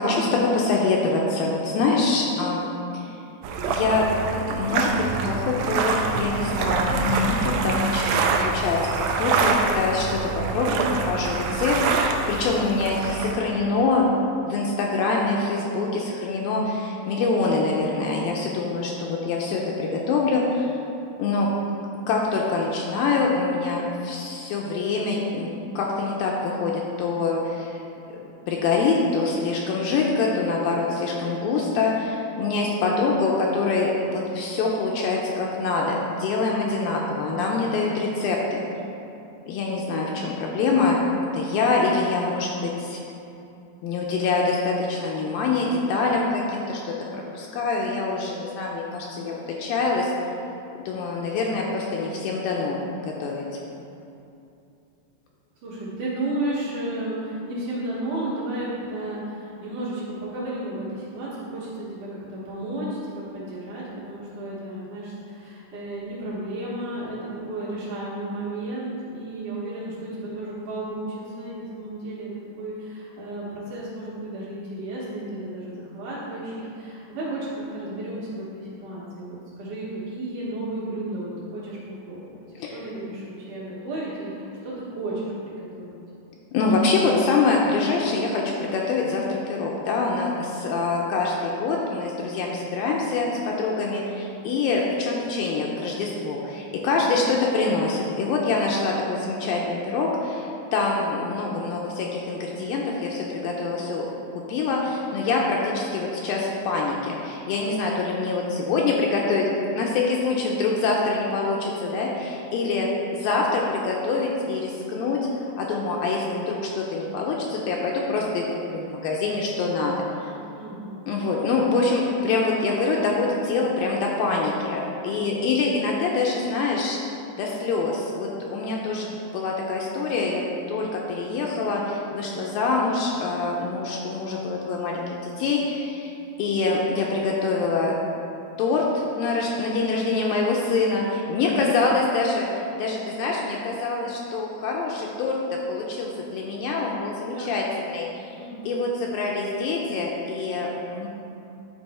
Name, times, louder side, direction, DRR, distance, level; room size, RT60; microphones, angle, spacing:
voice 1, 0.0-2.6 2.9-3.1 3.7-20.7 21.2-21.5 22.1-25.5 25.8-27.8 28.5-38.6 39.5-43.0 43.8-46.9 47.3-50.1 50.8-53.4 82.6-82.8 86.5-104.1 104.3-115.3 115.6-120.0 120.2-120.3 121.1-127.0 127.4-130.4 130.7-136.1 136.4-138.0 138.6-142.5 142.8-148.1 148.6-151.1, left 3 dB, 80° left, -2 dB, 2.2 m, -25 dB
sound 1, 3.4-13.4, right 4 dB, 80° right, 2.2 m, -25 dB
voice 2, 55.6-72.3 72.6-81.8 82.0-82.4 82.7-86.0 96.9-97.1 120.5-121.1 141.5-141.7 147.3-147.6 148.4-148.7, right 1 dB, 65° right, -7 dB, 2.4 m, -33 dB
10.0 x 4.0 x 4.2 m, 2.7 s
omnidirectional pair, 4.5 m